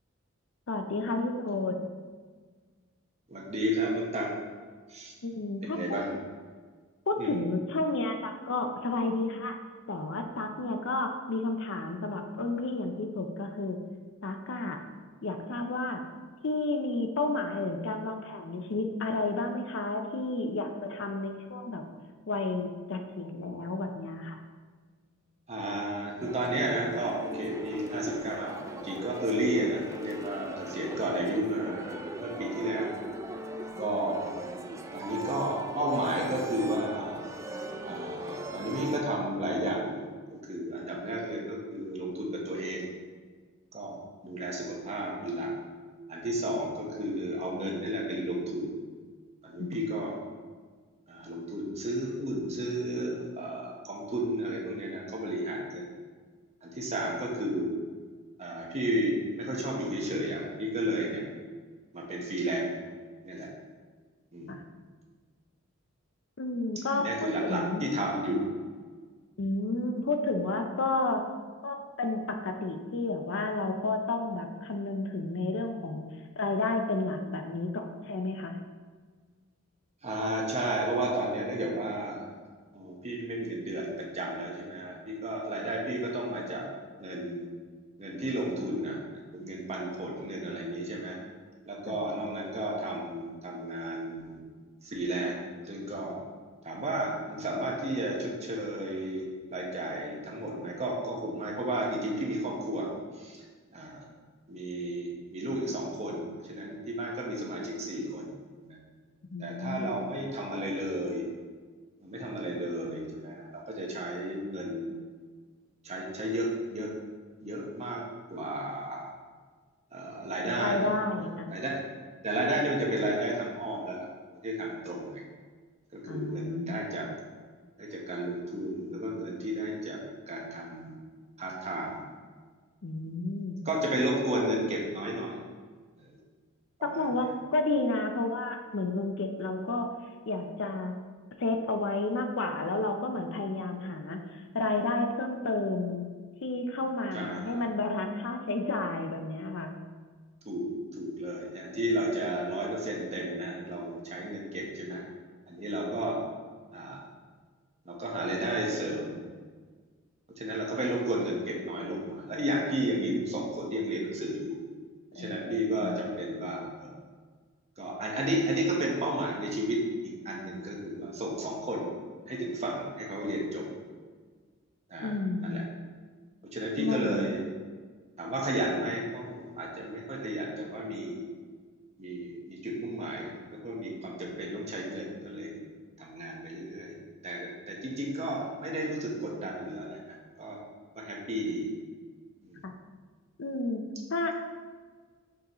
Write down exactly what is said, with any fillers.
สวัสดีค่ะพี่พลสวัสดีครับคุณตั๊กอืมถ้าพูดเป็นไงบ้างพูดถึงอืมช่วงเนี้ยตั๊กก็สบายดีค่ะแต่ว่าตั๊กเนี่ยก็มีคำถามสำหรับรุ่นพี่อย่างพี่พลก็คือตั๊กอะอยากทราบว่าพี่มีเป้าหมายหรือการวางแผนในชีวิตอะไรบ้างไหมคะที่อยากจะทำในช่วงแบบวัยเกษียณแล้วแบบเนี้ยค่ะอ่าคือตอนเนี้ยนะก็โอเคปีห้าสิบเก้าจริงก็เออร์ลี่นะเรียกว่าเกษียณก่อนอายุมาเมื่อปีที่แล้วก็ตอนนี้ก็เป้าหมายก็คือว่าอ่าตอนนี้พี่ก็ทำหลายอย่างก็คืออันดับแรกเลยก็คือลงทุนกับตัวเองก็ดูแลสุขภาพเป็นหลักอันที่สองก็คือเอาเงินนี่แหละเป็นลงทุนตอนนี้พี่ก็ อ่าลงทุนซื้อหุ้นซื้อเอ่อกองทุนอะไรพวกนี้นะก็บริหารเงินอันที่สามก็คืออ่าพี่ไม่ค่อยชอบอยู่เฉยๆอ่ะพี่ก็เลยเนี่ยมาเป็นฟรีแลนซ์เนี่ยแหละอืมอืมก็อันนี้คือพูดถึง หลักๆที่ทำอยู่อืมพูดถึงว่าก็ก็เป็นปกติที่แบบว่าเราก็ต้องแบบคำนึงถึงในเรื่องของรายได้เป็นหลักแบบนี้ก่อนใช่ไหมคะอ่าใช่เพราะว่าตอนนี้เนื่องจากว่าอ๋อพี่ไม่มีเงินเดือนประจำแล้วใช่ไหมฮะพี่ก็รายได้พี่ก็ต้องมาจากเงินเงินที่ลงทุนนะเงินปันผลเงินอะไรอย่างนี้ใช่ไหมแล้วก็นอกนั้นก็ทำทำงานฟรีแลนซ์ซึ่งก็ถามว่ามันสามารถที่จะชดเชยรายจ่ายทั้งหมดไหมก็ก็คงไม่เพราะว่าจริงๆพี่มีครอบครัวอ่ามีมีลูกอีกสองคนเพราะฉะนั้นที่บ้านก็มีสมาชิกสี่คน อืแต่ถ้าเรามไม่ทำอะไรเลยเราไม่ทำอะไรเลยใช่ไหมเราก็จะใช้เงินใช้ใช้เยอะเยอะเยอะมากกว่าเอ่อรายได้รายได้อ่ะรายได้แต่รายได้นี่มันจะเป็นรายได้ทางอ้อมแล้วล่ะไม่ใช่ทางตรงไงก็อ่คือเงินได้าจากได้จากการลงทุนแล้วก็เงินที่ได้จากการทำพาร์ทไทม์อืก็ม จะไปรบกวนเงินเก็บน้อยหน่อยปตักมองว่าระมาณเนี้ยก็ดีนะเพราะว่าเหมือนเงินเก็บเราก็อยากจะเซฟเอาไว้มากกว่าแล้วเราก็เหมือนพยายามหารายได้เพิ่มเติมที่เข้ามาใช่ ให้มันบาลานซ์ค่าใช้จ่ายแบบเนี้ยค่ะถูกถูกเลยแทนที่เราจะร้อยเปอร์เซ็นต์เต็มนะเราใช้เงินเก็บใช่ไหมอันนี้เราก็อ่าเราก็หารายได้เสริมเพราะฉะนั้นเราก็ไปรบกวนเงินเก็บน้อยลงหน่อยและอย่างพี่ยังมีลูกสองคนที่ยังเรียนหนังสืออยู่เพราะฉะนั้นพี่ก็จำเป็นว่าเออก็อันอันนี้อันนี้ก็เป็นเป้าหมายในชีวิตอีกอันหนึ่งก็คือว่าส่งสองคนให้ถึงฝั่งให้เขาเรียนจบอ่าอืนั่นแหละมเพราะฉะนั้นพี่ก็เลยถามว่าขยันไหมก็อาจจะไม่ค่อยขยันแต่ว่ามี มีมีจุดมุ่งหมายแล้วก็มีความจำเป็นต้องใช้เงินก็เลยทำงานไปเรื่อยๆแต่แต่จริงๆก็ไม่ได้รู้สึกกดดันหรืออะไรนะก็ก็แฮปปี้ดีอืมค่ะอืมถ้า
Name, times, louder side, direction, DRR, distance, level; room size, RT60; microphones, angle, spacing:
voice 1, 0.7-1.8 5.2-6.0 7.1-9.6 9.9-13.8 14.2-14.8 15.2-16.0 16.4-21.9 22.3-24.4 49.6-49.7 64.5-64.6 66.4-67.1 67.4-67.8 69.4-71.3 71.6-76.1 76.4-78.6 91.9-92.0 109.3-110.0 120.6-121.6 126.1-126.9 132.8-133.6 136.9-139.9 140.3-141.0 141.4-146.1 146.4-149.8 165.2-165.5 165.8-166.0 175.0-175.6 176.8-177.3 192.6-192.7 193.4-193.8 194.1-194.3, left 2 dB, 65° left, 6 dB, 0.6 m, -31 dB
voice 2, 3.3-4.3 4.9-5.1 5.6-6.2 7.2-7.4 25.5-32.9 33.8-34.3 34.9-37.2 37.8-40.0 40.3-42.9 43.7-45.5 46.1-48.7 49.4-50.2 51.1-55.8 56.6-57.7 58.4-61.2 61.9-62.8 63.2-63.5 64.3-64.5 66.9-68.5 80.0-82.3 82.7-86.7 87.0-87.4 88.0-89.0 89.3-91.2 91.7-94.4 94.8-96.2 96.6-99.2 99.5-102.9 103.2-103.4 103.7-104.1 104.5-108.3 108.6-108.8 109.4-111.2 112.0-115.0 115.8-116.9 117.4-118.0 118.3-119.1 119.9-120.9 121.5-121.8 122.2-124.1 124.4-125.2 125.9-127.1 127.8-130.0 130.3-131.0 131.4-132.0 133.6-135.4 136.0-136.1 136.9-137.1 147.1-147.6 150.4-155.0 155.5-156.2 156.7-157.0 157.8-159.2 160.3-164.6 165.1-166.9 167.8-171.9 172.3-173.6 174.9-175.1 175.4-175.6 176.5-177.4 178.2-181.3 182.0-185.6 186.0-187.0 187.2-190.0 190.4-190.6 191.0-191.7 192.4-192.6, right 1 dB, 35° right, -2 dB, 1.1 m, -33 dB
sound 1, 26.2-39.0, right 1 dB, 15° right, 0.3 m, -40 dB
6.1 x 5.8 x 3.0 m, 1.5 s
head